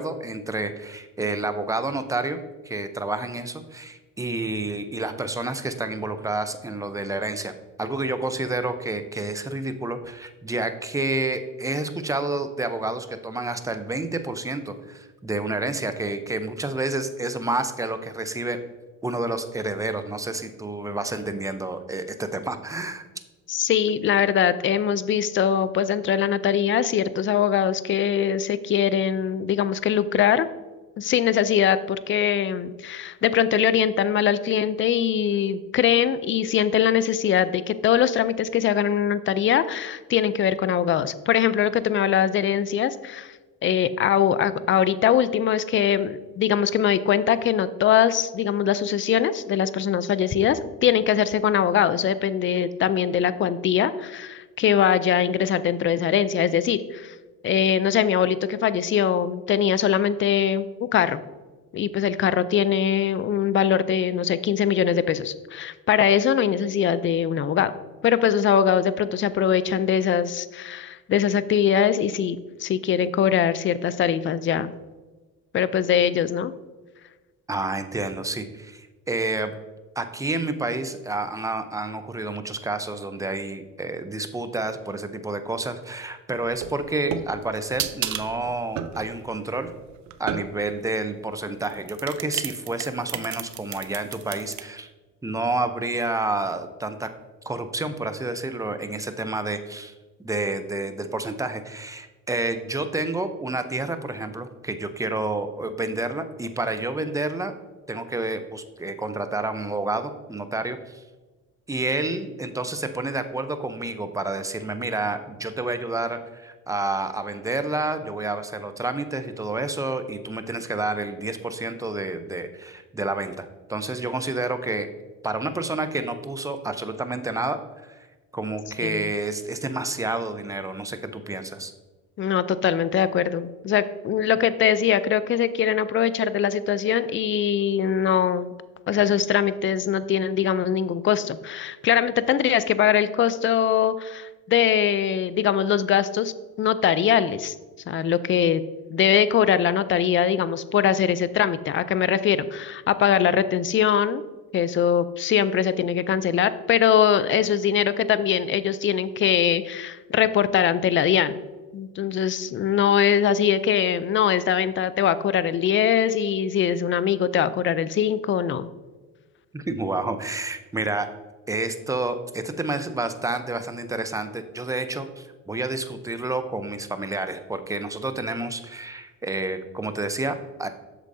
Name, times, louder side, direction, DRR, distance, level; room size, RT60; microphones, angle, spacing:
voice 1, 0.0-7.5 7.8-18.6 19.0-23.0 77.5-79.5 80.0-89.7 90.2-94.9 95.2-97.1 97.4-99.9 100.2-107.5 107.9-111.0 111.7-124.9 125.2-127.6 127.9-128.1 128.3-131.7 169.5-171.1 171.5-180.7, right 2 dB, 10° right, 9 dB, 0.6 m, -29 dB
voice 2, 23.5-30.5 31.0-43.3 43.6-57.1 57.4-60.7 60.9-61.2 61.7-67.8 68.0-74.7 75.5-76.5 128.8-129.1 132.2-138.5 138.9-147.5 147.9-148.6 148.9-154.2 154.5-161.4 161.7-168.7, left 9 dB, 35° left, 15 dB, 0.4 m, -22 dB
sound 1, 86.5-90.8 91.6-94.6, right 10 dB, 50° right, 0.6 m, -32 dB
8.3 x 6.5 x 2.6 m, 1.3 s
supercardioid pair, 90°, 36 cm